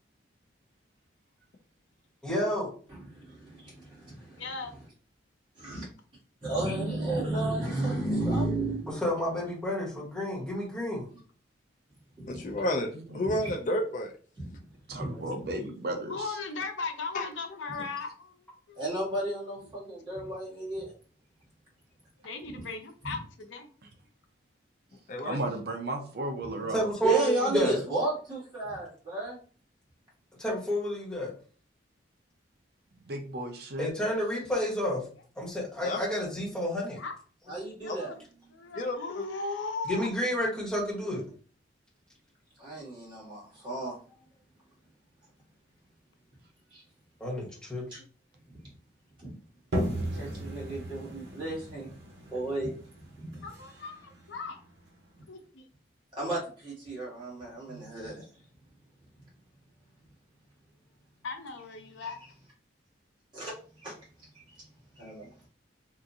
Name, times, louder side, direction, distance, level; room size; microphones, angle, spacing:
voice 1, 2.2-2.7 9.0-11.0 15.1-15.2 26.7-27.7 30.4-31.3 33.8-35.0 35.4-37.0 39.8-41.2 47.2-47.8, equal, 5° left, 1.4 m, -30 dB
voice 2, 3.0-4.5 5.6-5.9 6.4-9.0 12.2-12.6 13.2-13.3 14.4-15.5 18.7-20.9 22.5-22.6 23.0-23.1 27.0-29.4 37.5-38.1 42.6-44.0 46.7-46.8 47.9-48.0 48.5-48.6 49.2-49.3 50.1-51.9 52.2-52.7 53.2-53.4 56.1-58.2 62.0-62.1 63.3-63.5 63.8-63.9 64.3-64.7 65.0-65.5, right 1 dB, 25° right, 1.7 m, -33 dB
voice 3, 4.4-4.7 16.1-18.3 18.7-18.8 22.2-23.7 37.0-37.1 37.8-38.2 38.5-40.1 48.0-48.1 53.4-54.6 55.3-55.6 61.2-62.2, left 4 dB, 85° left, 0.6 m, -37 dB
voice 4, 12.2-14.1 17.1-17.3 25.1-25.4 35.8-36.0 37.9-38.0 38.8-39.2, left 1 dB, 40° left, 0.4 m, -31 dB
voice 5, 14.9-16.4 17.8-17.9 25.2-26.9 33.1-33.9 57.7-57.8, right 1 dB, 55° right, 0.5 m, -34 dB
sound 1, 49.7-55.2, equal, 75° right, 0.9 m, -36 dB
3.6 x 2.5 x 2.7 m
head